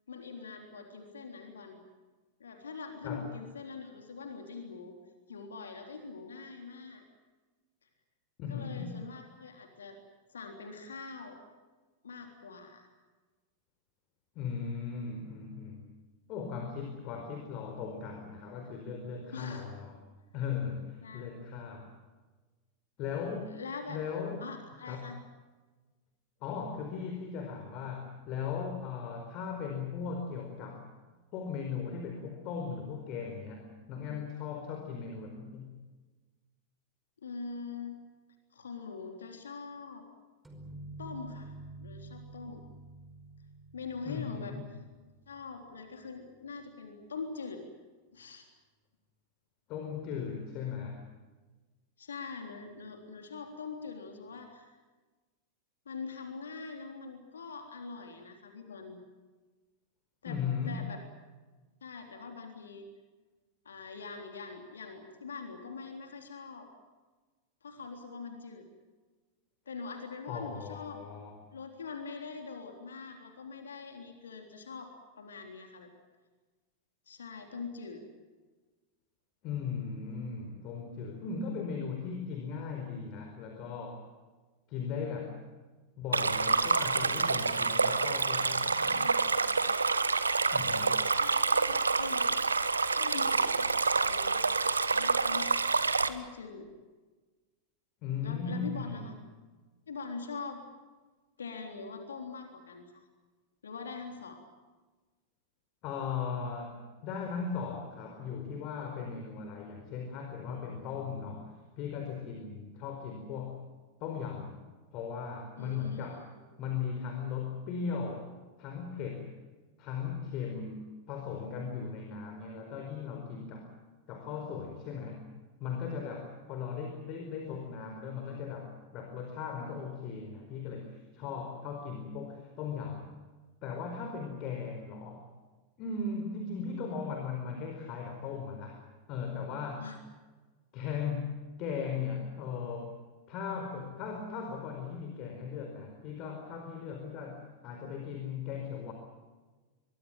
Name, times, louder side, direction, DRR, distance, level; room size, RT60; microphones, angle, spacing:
voice 1, 0.1-1.8 2.4-4.9 5.3-7.0 8.5-10.0 10.3-11.4 12.0-12.9 19.3-19.7 21.0-21.3 23.5-24.0 24.4-25.2 37.2-38.0 38.5-40.0 41.0-41.5 41.8-42.6 43.7-44.5 45.3-47.6 48.1-48.5 52.0-54.8 55.8-59.0 60.2-61.0 61.8-62.9 63.6-66.7 67.6-68.6 69.6-71.0 71.5-74.9 75.2-75.9 77.1-78.0 88.9-89.7 90.7-92.4 92.9-94.6 94.9-96.7 98.2-99.1 99.9-100.6 101.4-102.9 103.6-104.4 115.6-116.4 131.2-131.4 139.8-140.0, left 4 dB, 70° left, 4 dB, 3.5 m, -43 dB
voice 2, 8.4-9.0 14.3-15.9 16.3-20.0 20.3-21.9 23.0-23.5 23.9-24.5 24.8-25.1 26.4-30.8 31.3-35.7 44.0-44.7 49.7-51.1 60.2-60.9 70.3-71.5 79.4-84.0 84.7-85.4 86.0-89.2 90.5-91.0 98.0-99.0 105.8-113.6 114.0-114.6 114.9-116.2 116.6-118.3 118.6-119.3 119.8-123.7 124.1-125.3 125.6-133.1 133.6-135.3 135.8-138.8 139.1-139.9 140.7-141.3 141.6-142.9 143.3-148.9, left 6 dB, 40° left, 4 dB, 4.6 m, -38 dB
sound 1, 40.4-46.0, right 2 dB, 10° right, 5.0 m, -49 dB
Stream, 86.1-96.1, right 4 dB, 75° right, 1.3 m, -27 dB
25.5 x 23.0 x 7.5 m, 1.3 s
figure-of-eight pair, 90°, 0 cm